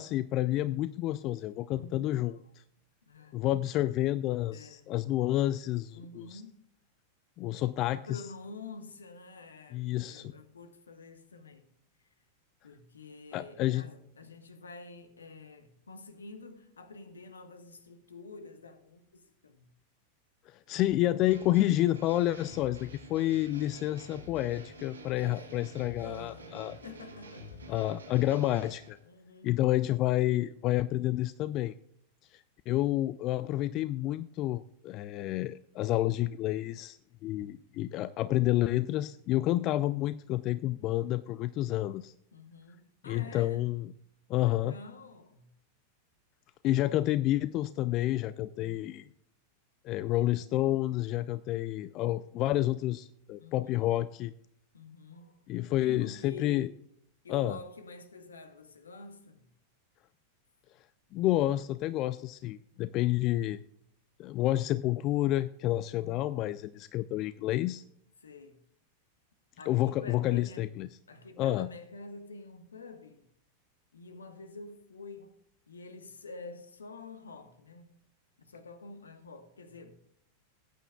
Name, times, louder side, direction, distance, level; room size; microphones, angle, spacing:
voice 1, 0.0-2.4 3.3-6.4 7.4-8.2 9.7-10.3 13.3-13.8 20.5-26.8 27.7-29.0 29.4-31.7 32.3-42.1 43.1-43.9 44.3-44.7 46.6-49.0 49.8-54.3 55.5-56.7 57.3-57.6 61.1-63.6 64.2-67.8 69.7-70.9 71.4-71.7, left 15 dB, 40° left, 0.3 m, -29 dB
voice 2, 1.7-2.4 3.1-3.4 4.5-4.9 5.9-6.7 7.9-11.7 12.0-12.1 12.6-19.7 25.1-25.6 26.0-27.7 29.0-29.8 42.3-43.7 44.4-45.5 48.5-48.9 53.4-54.0 54.7-55.4 55.8-56.7 57.2-59.5 68.2-68.6 69.6-70.7 71.1-73.3 73.9-75.4 75.7-78.0 78.4-80.0, left 3 dB, 70° left, 1.3 m, -48 dB
sound 1, 21.3-29.0, right 1 dB, 75° right, 1.9 m, -49 dB
17.0 x 9.0 x 2.3 m
figure-of-eight pair, 90°, 0 cm